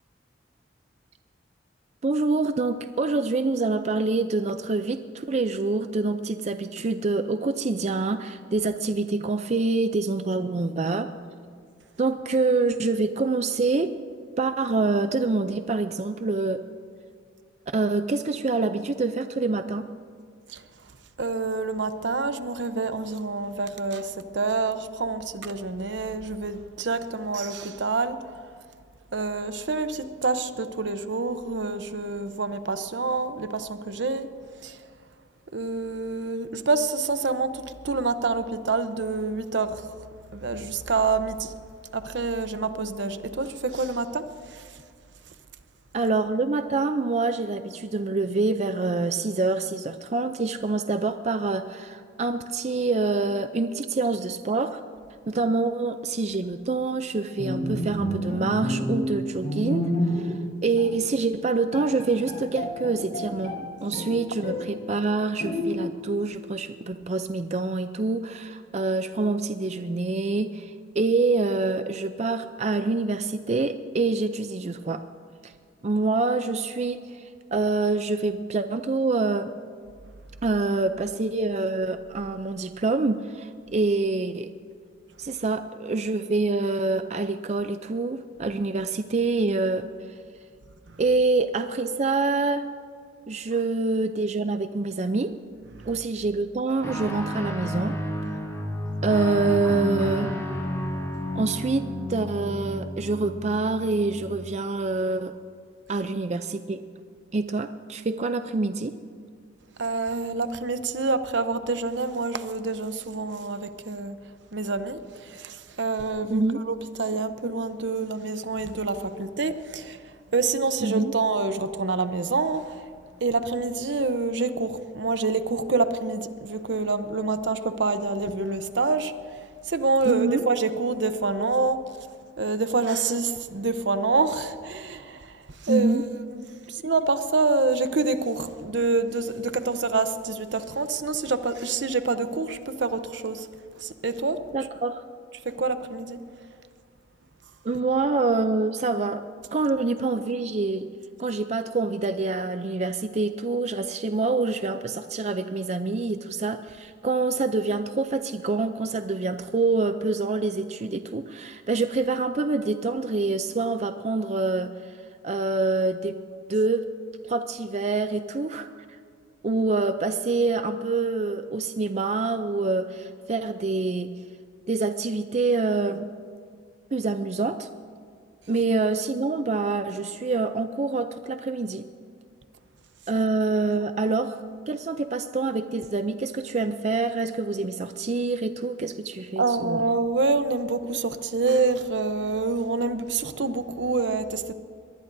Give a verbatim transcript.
Bonjour, donc aujourd'hui nous allons parler de notre vie de tous les jours, de nos petites habitudes euh, au quotidien, des activités qu'on fait, des endroits où on va. Donc euh, je vais commencer par euh, te demander par exemple, euh, euh, qu'est-ce que tu as l'habitude de faire tous les matins? Euh, le matin, je me réveille environ vers euh, sept heures, je prends mon petit déjeuner, je vais directement à l'hôpital. Euh, je fais mes petites tâches de tous les jours, euh, je vois mes patients, les patients que j'ai. Euh, je passe sincèrement tout, tout le matin à l'hôpital de huit heures jusqu'à midi. Après, j'ai ma pause déj. Et toi, tu fais quoi le matin? Alors le matin, moi j'ai l'habitude de me lever vers euh, six heures, six heures trente et je commence d'abord par euh, un petit, euh, une petite séance de sport. Notamment si j'ai le temps, je fais un peu faire un peu de marche ou de jogging. Et si j'ai pas le temps, je fais juste quelques étirements. Ensuite, je me prépare, je fais la douche, je brosse, je brosse mes dents et tout. Euh, je prends mon petit déjeuner et euh, je pars à l'université et j'étudie du droit. Moi, je suis, euh, je vais bientôt euh, euh, passer euh, un- mon diplôme et c'est ça. Je vais euh, à l'école et tout, à l'université et, euh, et après ça, je déjeune avec mes amis. Ou si j'ai le temps, je rentre à la maison. Euh, Ensuite, euh, je repars et je reviens euh, à l'université. Et toi, tu fais quoi l'après-midi? Euh, l'après-midi, après avoir déjeuné, moi je déjeune souvent avec euh, mes amis. Euh, vu que Mhm, l'hôpital est un peu loin de la maison et de la faculté. Euh, sinon, si j'ai le mhm. temps, euh, je retourne à la maison. Et l'après-midi, euh, j'ai cours. Moi, j'ai les cours que l'après-midi. Vu que la- le matin, je peux pas y aller vu le stage. C'est bon, euh, des fois Mhm. j'ai cours, des fois non. Euh, des fois j'assiste, des fois non. Euh, Mhm. Sinon, à part ça, euh, j'ai que des cours de, de, de quatorze heures à dix-huit heures trente. Sinon, si j'ai pas, si j'ai pas de cours, je peux faire autre chose. Si- Et toi, tu, D'accord. tu fais quoi l'après-midi? Moi, euh, ça va. Quand je n'ai pas envie, j'ai, quand j'ai pas trop envie d'aller à l'université et tout, je reste chez moi ou je vais un peu sortir avec mes amis et tout ça. Quand ça devient trop fatigant, quand ça devient trop euh, pesant, les études et tout, ben, je préfère un peu me détendre et soit on va prendre euh, euh, des deux, trois petits verres et tout, ou euh, passer un peu au cinéma ou euh, faire des, des activités euh, plus amusantes. Mais euh, sinon, bah, je suis euh, en cours euh, toute l'après-midi. Euh, alors, quels sont tes passe-temps avec tes amis? Qu'est-ce que tu aimes faire? Est-ce que vous aimez sortir et tout? Qu'est-ce que tu fais souvent? Euh, ouais, on aime beaucoup sortir. Euh, on aime surtout beaucoup euh, tester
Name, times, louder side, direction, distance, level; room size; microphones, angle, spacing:
voice 1, 2.0-11.1 12.0-13.9 14.4-16.6 17.7-19.8 45.9-54.8 55.3-59.9 60.1-60.3 60.6-63.5 63.8-75.0 75.4-75.5 75.8-77.2 77.5-79.5 80.4-84.5 85.2-89.8 91.0-92.6 93.3-95.3 95.8-97.9 99.0-100.3 101.3-101.8 102.1-105.3 105.9-106.8 107.3-108.9 116.3-116.6 120.8-121.1 130.1-130.4 135.7-136.0 144.5-145.0 147.6-149.2 149.5-150.9 151.2-164.9 165.2-166.2 166.5-166.8 167.2-168.7 169.4-174.1 174.7-176.1 176.9-177.7 178.5-181.8 183.1-184.4 184.7-189.8, right 3 dB, 35° right, 0.4 m, -26 dB
voice 2, 21.2-28.4 29.1-34.3 34.6-34.8 35.5-39.9 40.3-41.5 41.9-44.7 95.8-95.9 109.8-114.2 114.5-120.0 120.3-122.8 123.2-129.1 129.7-131.8 132.4-136.0 136.3-136.4 136.7-143.5 143.8-144.5 145.4-146.2 183.1-183.3 189.4-194.5, right 3 dB, 70° right, 0.8 m, -27 dB
Bowed string instrument, 57.4-60.4 60.8-61.0 61.4-61.5 61.7-63.6 63.9-64.7 65.4-66.0, equal, 60° left, 3.9 m, -29 dB
Guitar, 96.8-104.5, left 1 dB, 15° left, 2.2 m, -32 dB
23.0 x 19.0 x 2.7 m
head